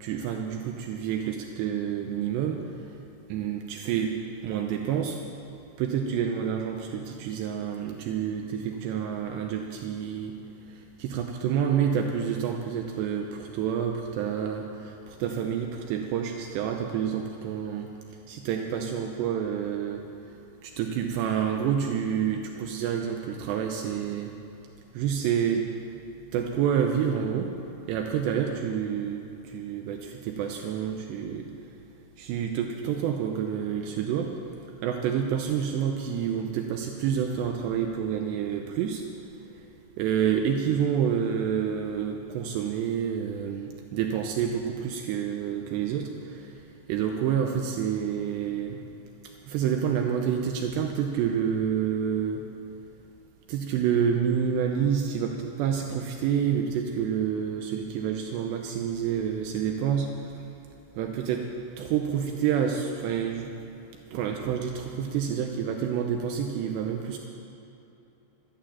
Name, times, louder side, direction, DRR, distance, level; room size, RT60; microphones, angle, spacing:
voice 1, 0.0-2.8 3.3-4.1 4.4-5.2 5.8-10.4 10.7-17.9 18.3-20.1 20.6-24.3 24.9-25.7 26.3-27.5 27.9-31.5 32.2-34.3 34.8-39.0 40.0-46.6 46.9-48.8 49.5-52.4 53.5-60.1 61.0-61.5 61.8-63.5 64.1-67.2, right 8 dB, 80° right, 3 dB, 2.7 m, -28 dB
13.5 x 11.5 x 8.8 m, 2.9 s
omnidirectional pair, 5.4 m